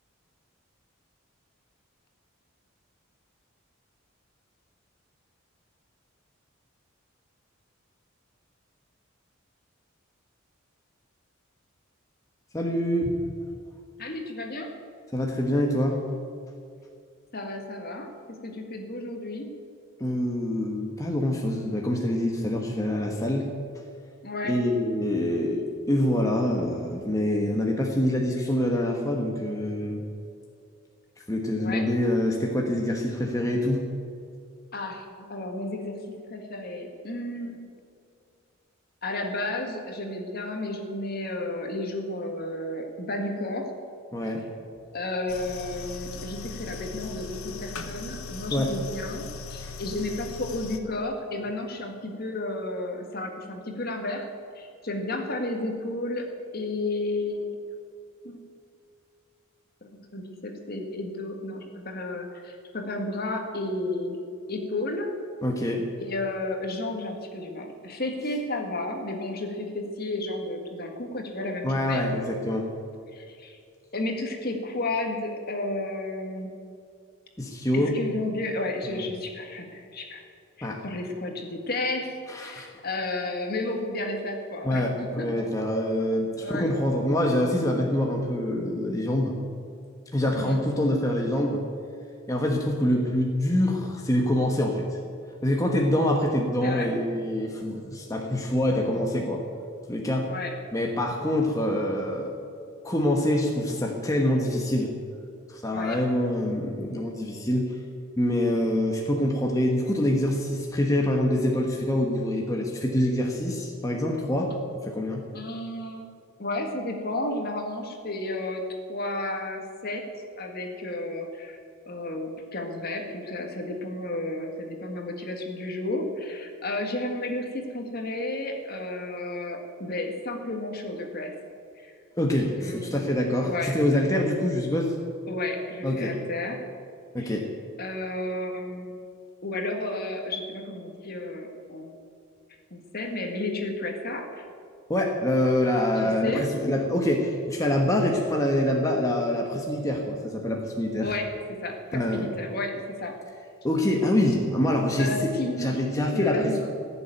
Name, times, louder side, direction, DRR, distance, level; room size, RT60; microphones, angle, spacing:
voice 1, 12.5-13.1 15.1-16.0 20.0-23.5 24.4-30.0 31.3-33.8 44.1-44.4 48.5-48.7 49.6-49.7 65.4-65.8 71.6-72.7 77.4-77.9 79.0-79.1 80.6-80.8 82.3-82.7 84.6-89.4 90.1-91.6 92.3-94.9 95.4-99.4 99.9-100.3 100.7-102.3 102.6-104.9 105.5-107.7 108.2-115.3 132.2-134.9 135.8-136.1 137.1-137.5 144.9-151.1 151.9-152.2 153.6-155.3 155.6-156.5, left 1 dB, 15° left, 0 dB, 1.2 m, -25 dB
voice 2, 14.0-14.7 17.3-19.5 24.2-24.6 31.6-31.9 34.7-37.6 39.0-43.7 44.9-49.2 49.5-54.2 54.5-56.3 56.5-57.5 58.2-58.4 59.8-64.2 64.5-65.1 66.0-72.0 73.1-73.6 73.9-76.5 77.7-80.2 80.6-82.2 82.4-85.3 86.4-86.7 90.4-90.6 96.6-96.9 100.3-100.5 105.7-106.0 115.3-116.1 116.4-118.6 118.9-120.0 120.4-121.6 121.9-131.3 131.8-131.9 132.6-133.8 135.3-136.6 137.2-137.3 137.8-139.0 139.4-141.9 142.7-144.5 145.9-146.5 151.0-153.2 155.0-156.7, left 2 dB, 45° left, 3 dB, 1.8 m, -32 dB
sound 1, 45.3-50.8, left 4 dB, 85° left, 1.1 m, -39 dB
16.0 x 7.1 x 9.1 m, 2.4 s
head